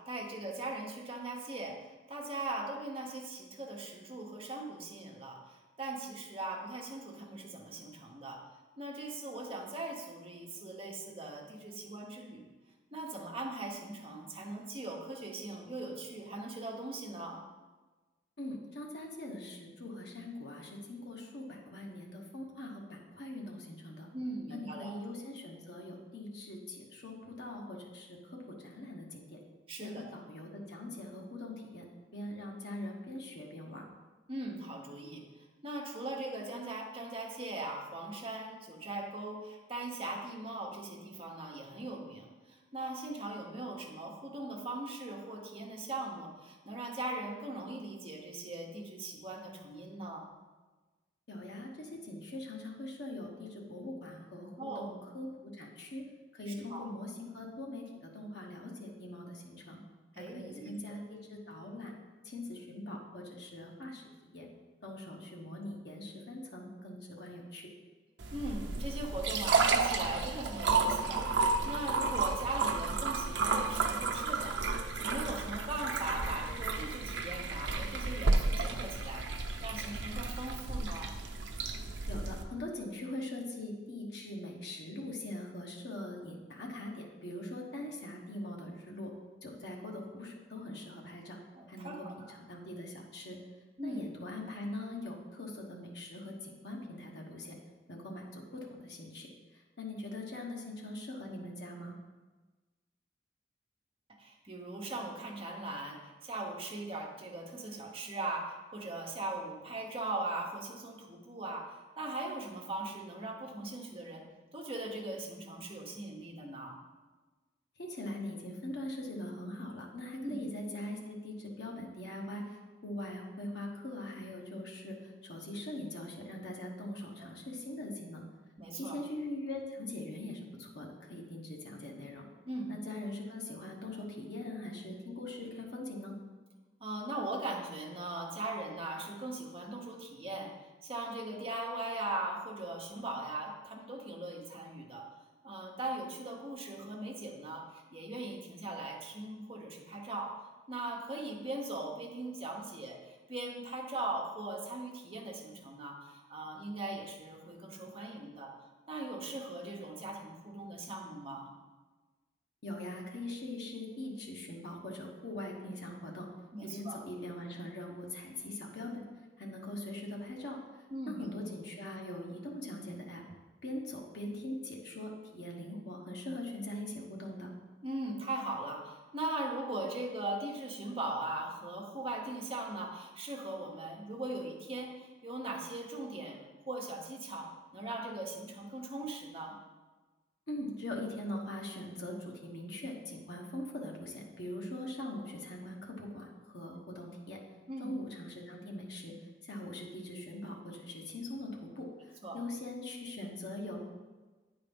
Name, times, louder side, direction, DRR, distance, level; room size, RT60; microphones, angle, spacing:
voice 1, 0.0-8.4 8.8-12.5 12.9-17.4 24.1-24.9 29.7-30.1 34.3-35.2 35.6-50.2 54.6-54.9 56.5-56.9 60.1-60.8 68.3-74.6 75.0-79.2 79.6-81.1 91.5-92.3 93.8-94.0 104.2-111.7 112.0-114.2 114.5-116.8 120.2-120.4 127.2-127.3 128.6-129.0 132.5-132.8 136.8-140.5 140.8-145.1 145.4-150.3 150.7-158.5 158.9-161.5 166.5-167.0 170.9-171.3 177.8-186.4 186.7-189.5 197.7-197.9 202.2-202.4, right 2 dB, 30° right, 0 dB, 1.0 m, -40 dB
voice 2, 18.4-24.1 24.5-29.4 29.8-31.9 32.1-33.8 51.3-56.1 56.3-59.8 60.2-61.9 62.2-64.0 64.3-64.5 64.8-67.7 82.1-89.1 89.4-91.4 91.7-93.4 93.8-97.6 97.9-99.3 99.8-101.9 117.8-128.3 128.8-132.3 132.7-136.1 162.6-166.3 166.6-169.0 169.4-170.6 171.1-173.2 173.6-177.5 190.5-197.4 197.8-199.2 199.4-203.9, left 1 dB, 65° left, -1 dB, 1.1 m, -42 dB
sound 1, 68.2-82.4, right 3 dB, 85° right, 0.7 m, -32 dB
9.0 x 3.9 x 5.3 m, 1.3 s
head